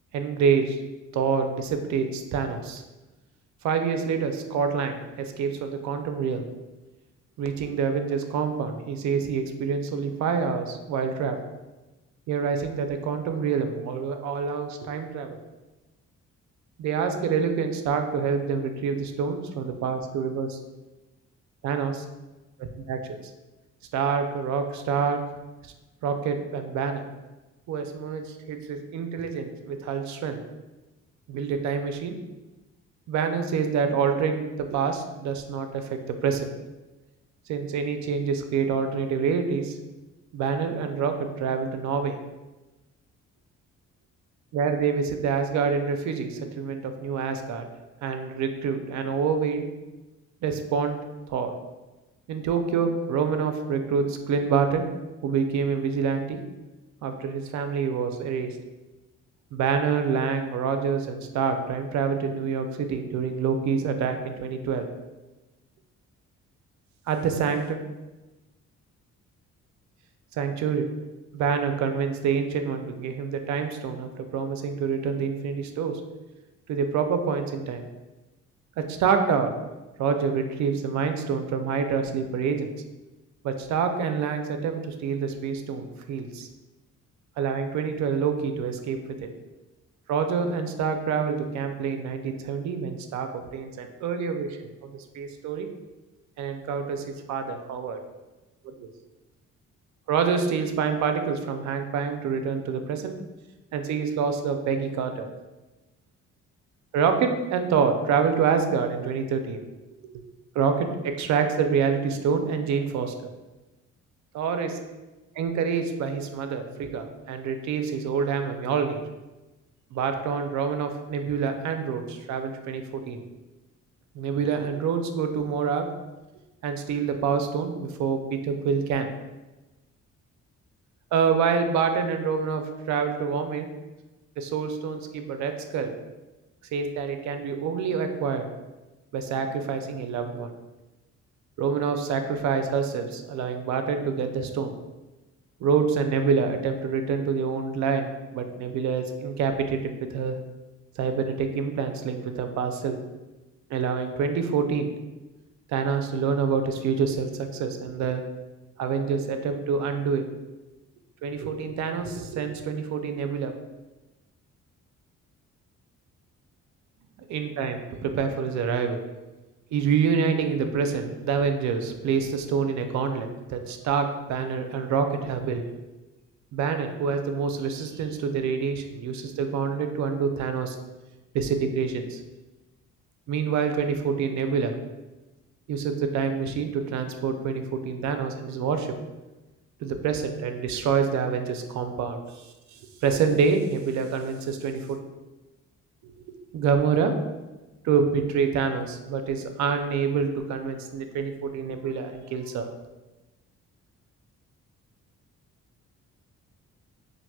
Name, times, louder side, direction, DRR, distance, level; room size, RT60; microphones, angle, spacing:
voice 1, 0.1-0.8 1.1-2.8 3.6-6.5 7.4-11.4 12.3-15.4 16.8-20.6 21.6-22.0 22.6-23.0 23.9-25.2 25.6-25.7 26.0-27.0 27.7-30.4 31.3-32.2 33.1-36.5 37.5-39.8 40.3-42.2 44.5-47.7 48.0-49.7 50.4-51.0 51.3-51.5 52.3-54.8 55.2-56.4 57.0-58.5 59.5-64.9 67.1-67.8 70.4-70.9 71.3-76.0 76.7-77.9 78.8-79.5 80.0-82.7 83.4-86.5 87.4-89.3 90.1-95.7 96.4-98.0 98.6-98.9 100.1-103.1 103.7-105.3 106.9-109.6 110.5-113.1 114.3-114.8 115.4-119.0 119.9-123.2 124.1-125.9 126.6-129.1 131.1-133.7 134.4-136.0 136.7-138.5 139.1-140.5 141.6-144.7 145.6-150.4 151.0-153.0 153.7-154.9 155.7-158.2 158.8-160.2 161.2-163.5 167.2-169.0 169.7-175.6 176.5-180.8 181.3-182.2 183.3-184.7 185.7-189.0 189.8-195.0 196.0-196.1 196.5-197.1 197.8-202.7, right 6 dB, 70° right, 7 dB, 0.5 m, -27 dB
4.0 x 2.6 x 2.2 m, 1.1 s
cardioid pair, 90°, 30 cm